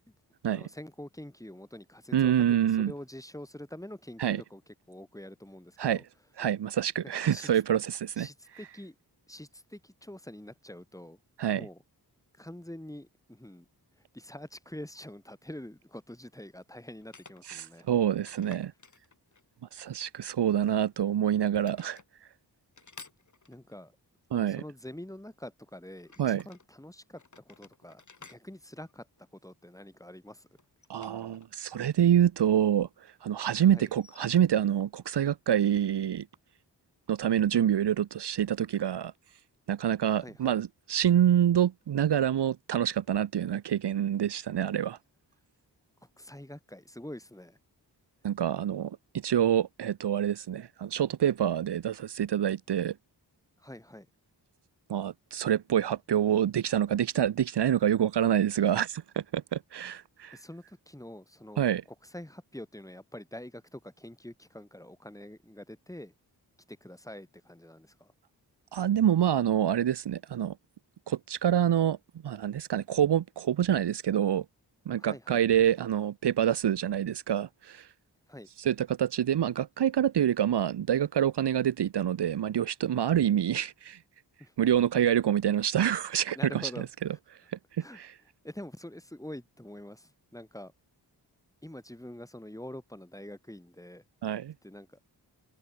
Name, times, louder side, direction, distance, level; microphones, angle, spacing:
voice 1, 0.5-4.6 4.9-6.0 7.3-7.5 8.2-9.0 9.3-11.2 11.5-11.8 12.4-13.6 14.1-17.9 23.5-23.9 24.3-29.1 29.4-30.5 33.5-33.9 40.2-40.6 46.2-47.6 53.6-54.1 60.3-61.7 62.0-66.1 66.7-68.1 75.0-75.4 78.3-78.5 84.4-84.5 86.3-87.2 87.8-88.0 88.4-90.7 91.6-94.0 94.6-95.0, left 1 dB, 10° left, 4.7 m, -45 dB
voice 2, 2.1-2.9 4.2-4.4 5.8-6.0 6.4-8.3 11.4-11.7 17.5-18.7 19.7-22.0 24.3-24.6 26.2-26.4 30.9-32.9 33.2-36.3 37.1-39.1 39.7-45.0 48.2-52.9 54.9-60.4 61.6-61.8 68.7-70.5 71.1-72.0 72.2-74.4 74.9-77.9 78.6-84.0 84.6-86.9 87.9-88.1 94.2-94.5, right 10 dB, 75° right, 0.8 m, -26 dB
sound 1, 14.9-15.0 17.0-17.6 18.3-19.6 20.5-21.2 21.6-22.1 22.7-23.9 26.0-26.7 27.1-29.6 30.6-31.9 32.1-32.2 33.9-34.3, left 4 dB, 45° left, 4.3 m, -55 dB
wide cardioid pair, 80°, 41 cm